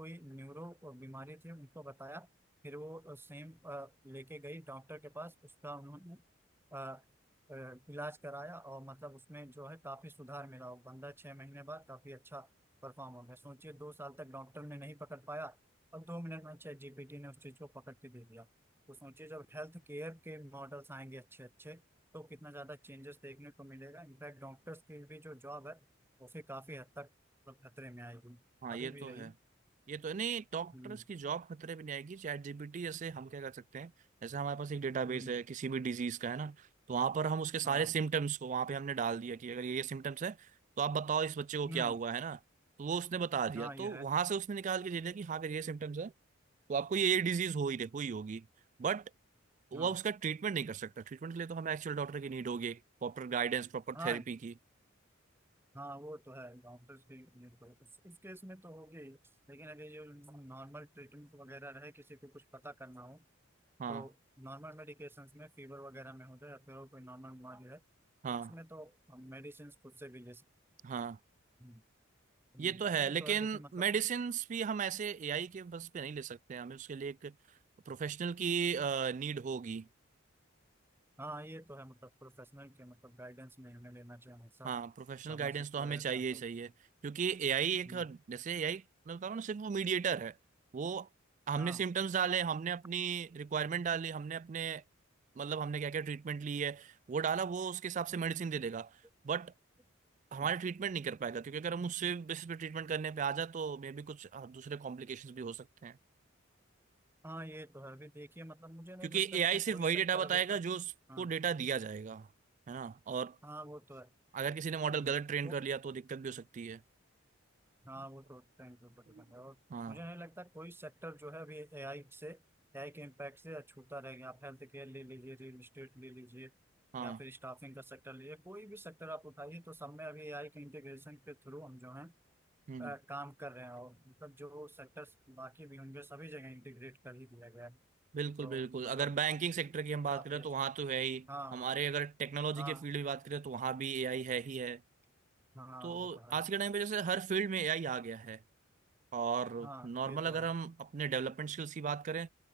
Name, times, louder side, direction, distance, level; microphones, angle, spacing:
voice 1, 0.0-2.3 2.6-6.2 6.7-7.0 7.5-12.5 12.8-15.6 15.9-18.5 18.9-21.8 22.1-25.8 26.2-27.1 27.5-28.4 28.7-29.4 30.7-31.0 35.1-35.4 37.6-37.9 41.7-42.0 43.5-44.1 49.7-50.0 53.9-54.3 55.7-59.2 59.5-63.2 63.9-67.8 68.5-70.4 71.6-71.8 72.5-73.7 81.2-84.7 85.3-86.4 87.9-88.1 91.6-91.8 100.3-100.5 107.2-110.6 111.1-111.3 113.4-114.1 114.9-115.1 115.4-115.6 117.8-119.6 119.9-122.4 122.7-126.5 127.0-132.1 132.8-137.8 138.4-139.1 140.1-140.5 141.3-141.7 142.6-142.9 145.5-146.4 149.6-150.5, right 1 dB, 10° right, 3.5 m, -48 dB
voice 2, 28.6-29.3 29.9-33.9 34.2-40.5 40.8-42.4 42.8-46.1 46.7-48.5 48.8-49.1 49.7-54.5 63.8-64.1 68.2-68.5 70.8-71.2 72.6-77.3 77.9-79.9 84.6-86.7 87.0-90.4 90.7-91.1 91.5-94.8 95.4-98.9 99.2-99.5 100.3-106.0 109.0-110.9 111.2-112.3 112.7-113.4 114.3-116.8 119.1-119.2 119.7-120.0 126.9-127.2 132.7-132.9 138.1-144.8 145.8-148.4 149.1-152.3, right 6 dB, 35° right, 0.3 m, -35 dB
head